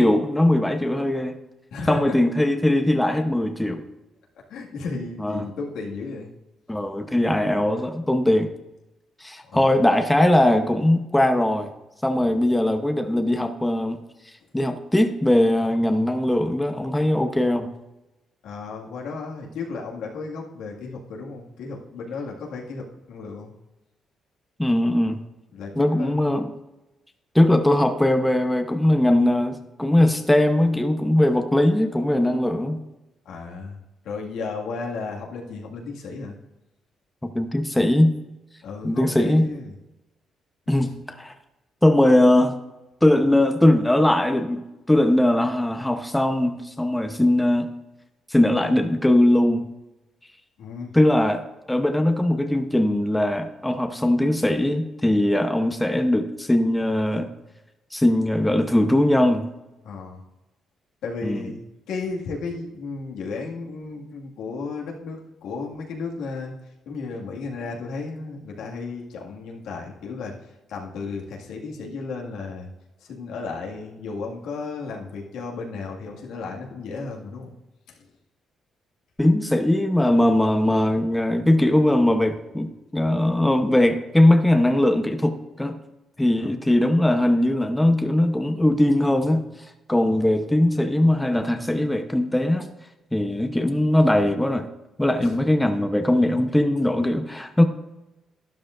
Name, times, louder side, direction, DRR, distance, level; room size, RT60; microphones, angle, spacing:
voice 1, 0.0-1.4 1.9-3.8 5.2-5.4 6.7-8.5 9.2-11.7 12.0-14.0 14.5-17.7 24.6-25.2 25.8-26.5 27.3-32.8 37.2-38.1 38.8-39.5 40.7-41.3 41.8-42.6 43.0-47.7 48.3-49.6 50.9-51.4 51.7-57.3 57.9-59.5 61.2-61.4 79.2-85.8 86.2-89.4 89.9-92.7 93.1-94.7 95.0-97.6, left 1 dB, 10° left, 6 dB, 0.8 m, -20 dB
voice 2, 1.7-2.2 4.5-6.3 9.4-9.7 12.1-12.3 18.4-23.5 25.5-26.3 33.3-33.8 34.0-36.4 38.6-39.7 40.7-40.9 50.6-51.0 59.8-60.2 61.0-66.6 66.9-70.4 70.7-72.7 73.0-77.5 77.9-78.0 86.4-86.5 95.2-95.4, left 4 dB, 85° left, -1 dB, 2.0 m, -34 dB
12.0 x 11.0 x 2.6 m, 1.0 s
cardioid pair, 90°, 0 cm